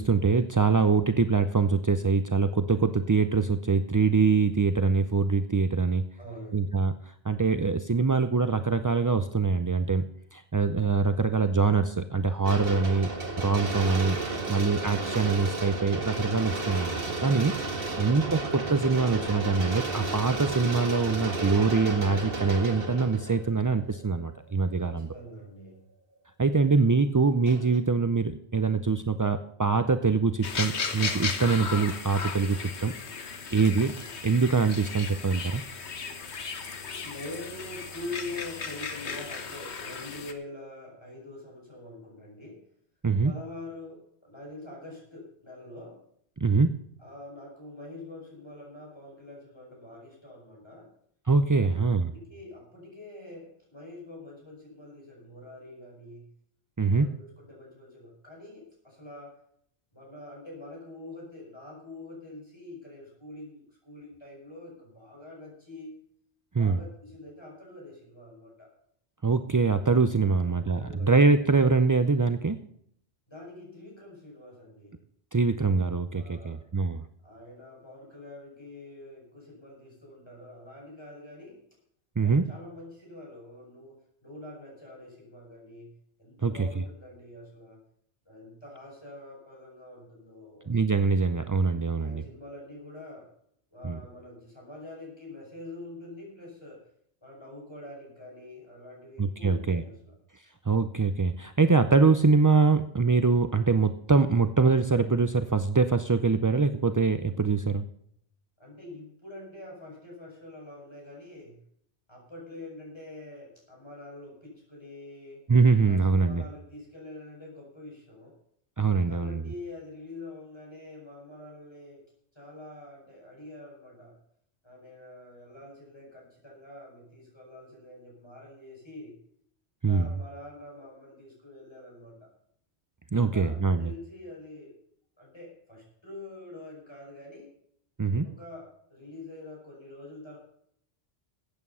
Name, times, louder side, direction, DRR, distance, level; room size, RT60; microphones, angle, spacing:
voice 1, 0.0-6.0 6.5-6.9 7.2-10.1 10.3-13.1 13.4-14.2 14.5-17.5 18.0-25.1 26.4-32.9 33.5-33.9 34.2-35.6 43.0-43.3 46.4-46.7 51.3-52.0 56.8-57.1 66.5-66.8 69.2-72.6 75.3-77.0 82.2-82.5 86.4-86.7 90.7-92.2 93.8-94.0 99.2-99.8 100.7-107.8 115.5-116.4 118.8-119.4 129.8-130.1 133.1-133.9 138.0-138.3, right 4 dB, 30° right, 10 dB, 0.3 m, -24 dB
voice 2, 6.2-6.7 14.3-14.7 24.8-25.8 37.0-42.6 43.2-46.0 47.0-50.9 51.6-51.7 52.1-56.3 56.9-59.4 59.9-66.0 66.6-68.7 70.2-71.2 73.3-75.0 76.1-76.6 77.2-81.6 82.2-87.8 88.3-90.8 92.0-93.3 93.7-96.8 97.2-100.6 108.6-111.6 112.1-115.5 115.8-118.4 119.1-122.0 122.3-124.2 124.6-129.2 129.8-132.3 133.2-134.8 135.2-137.5 138.2-140.4, left 2 dB, 25° left, -2 dB, 5.4 m, -45 dB
contact metal cage shaking reverb long mono, 12.4-24.5 25.2-25.3 27.5-27.8, right 2 dB, 55° right, 2.2 m, -33 dB
sound 1, 30.4-40.3, left 5 dB, 75° left, 1.5 m, -36 dB
14.5 x 8.5 x 5.5 m, 0.67 s
omnidirectional pair, 1.1 m